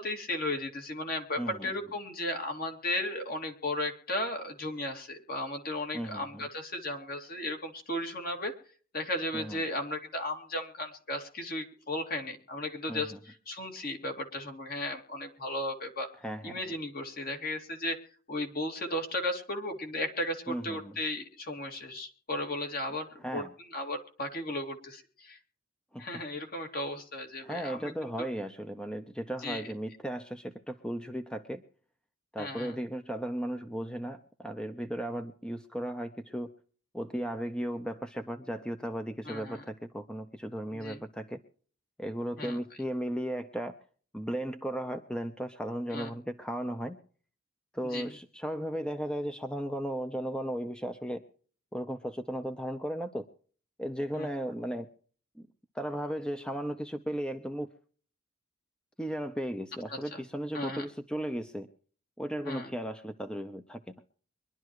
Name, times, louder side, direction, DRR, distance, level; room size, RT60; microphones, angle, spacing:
voice 1, 0.0-8.5 8.9-16.1 16.4-18.0 18.3-25.4 26.0-27.9 28.2-28.3 29.4-29.6 32.4-32.7 39.2-39.6 40.7-41.0 42.4-42.6 45.9-46.1 47.9-48.1 54.1-54.3 59.9-60.2 60.5-60.8 62.4-62.7, left 1 dB, 50° left, 4 dB, 2.7 m, -35 dB
voice 2, 1.4-1.7 5.9-6.5 9.3-9.6 12.9-13.0 16.2-16.6 20.5-21.0 23.2-23.5 25.9-26.1 27.4-31.6 32.3-36.5 36.9-41.4 42.0-43.7 44.1-47.0 47.7-51.2 51.7-53.3 53.8-54.9 55.4-55.5 55.7-57.7 59.0-61.7 62.2-63.9, equal, 5° left, 7 dB, 0.8 m, -36 dB
23.5 x 11.5 x 3.1 m, 0.43 s
head